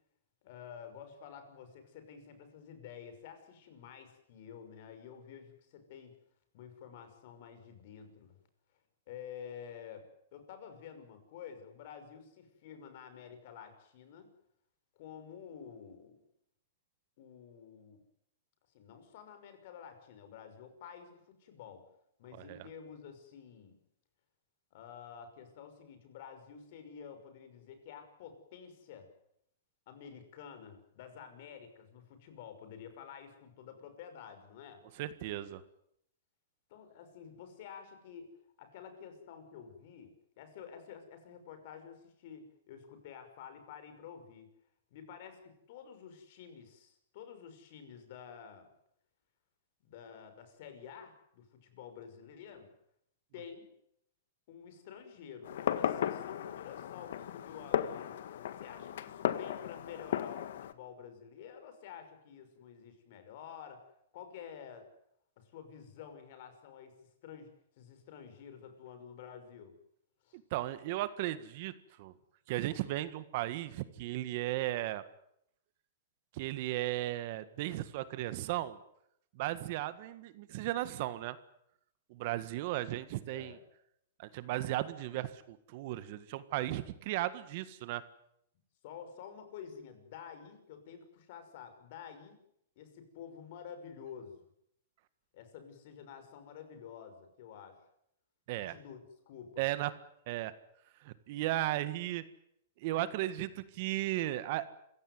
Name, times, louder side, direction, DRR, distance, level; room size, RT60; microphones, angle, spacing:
voice 1, 0.4-6.1 6.5-8.3 9.1-14.3 15.0-16.2 17.2-18.0 18.7-21.8 22.2-23.8 24.7-29.1 29.9-34.8 36.7-38.3 38.6-44.5 44.9-48.7 49.8-52.7 53.3-53.7 54.5-58.1 58.6-63.9 64.1-64.9 65.4-69.7 70.2-70.4 83.3-83.6 86.5-86.8 88.8-92.4 92.8-94.5 95.3-97.8 98.5-99.6, left 7 dB, 50° left, 9 dB, 5.9 m, -50 dB
voice 2, 35.0-35.6 70.3-71.7 72.0-72.1 72.5-75.0 76.3-78.8 79.3-81.4 82.1-83.6 84.2-88.0 98.5-98.7 99.6-99.9 100.3-100.5 101.0-102.2 102.8-104.7, right 15 dB, 45° right, 13 dB, 1.6 m, -35 dB
Fireworks, 55.4-60.7, left 10 dB, 65° left, 1.7 m, -36 dB
26.5 x 16.5 x 9.6 m, 0.76 s
hypercardioid pair, 155°, 0 cm